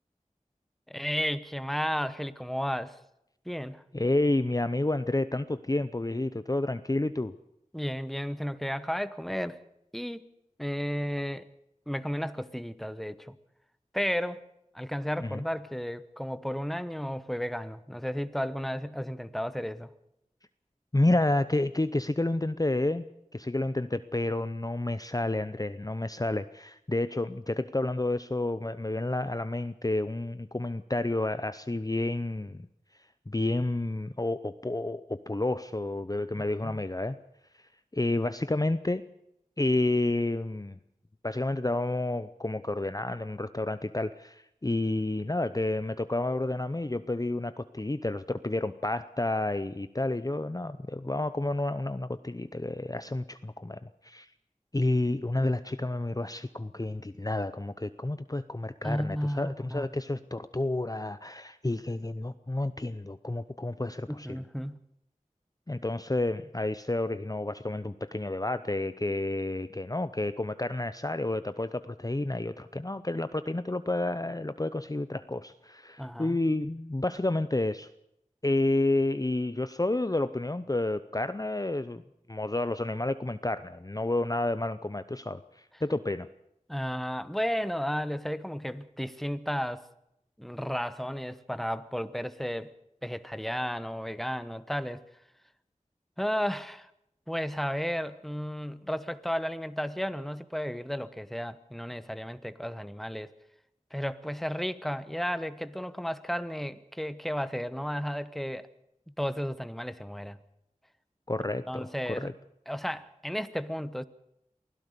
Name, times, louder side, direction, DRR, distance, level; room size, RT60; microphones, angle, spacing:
voice 1, 0.9-3.0 3.5-3.8 7.7-9.6 9.9-10.3 10.6-11.5 11.9-13.3 13.9-14.4 14.7-19.9 36.6-36.8 58.8-59.9 64.1-64.8 76.0-76.4 86.7-89.9 90.4-92.7 93.0-95.0 96.2-96.9 97.3-103.3 103.9-108.7 109.2-110.4 111.7-112.3 112.7-114.0, equal, ahead, 14 dB, 1.1 m, -33 dB
voice 2, 3.9-7.3 15.2-15.4 20.9-23.1 23.3-32.7 33.3-37.2 37.9-39.0 39.6-40.7 41.2-54.3 54.7-64.4 65.7-77.9 78.4-82.0 82.3-86.3 111.3-112.3, left 2 dB, 25° left, 12 dB, 0.7 m, -30 dB
23.5 x 16.5 x 6.8 m, 0.80 s
wide cardioid pair, 40°, 14 cm